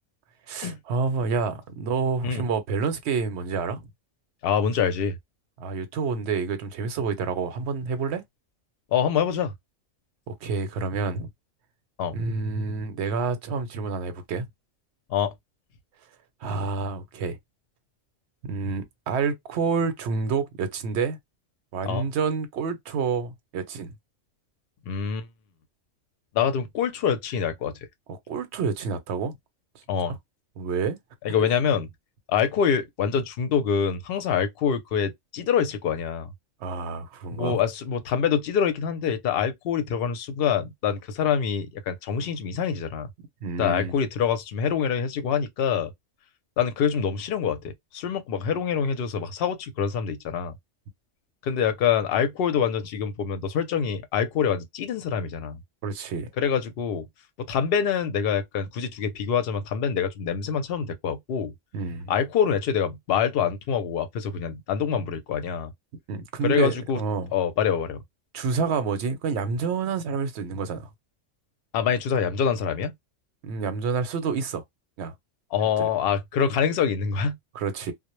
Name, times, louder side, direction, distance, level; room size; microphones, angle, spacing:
voice 1, 0.5-3.9 5.6-8.2 10.3-11.3 12.1-14.5 16.4-17.4 18.4-21.2 21.7-23.9 28.1-29.4 30.1-30.2 30.6-31.0 31.4-31.5 36.6-37.6 43.4-43.9 55.8-56.3 61.7-62.1 66.1-67.3 68.3-70.9 73.4-74.6 75.0-75.1 75.8-75.9 77.5-77.9, right 5 dB, 65° right, 0.8 m, -28 dB
voice 2, 4.4-5.1 8.9-9.5 12.0-12.1 15.1-15.3 21.8-22.1 24.9-25.3 26.3-27.8 29.9-30.1 31.2-31.9 32.3-36.3 37.3-43.1 43.6-45.9 46.6-50.5 51.4-55.6 56.4-57.1 57.4-61.5 62.1-65.7 66.4-67.0 67.3-68.0 71.7-72.9 75.5-77.4, left 7 dB, 60° left, 0.7 m, -25 dB
2.1 x 2.0 x 3.0 m
omnidirectional pair, 1.3 m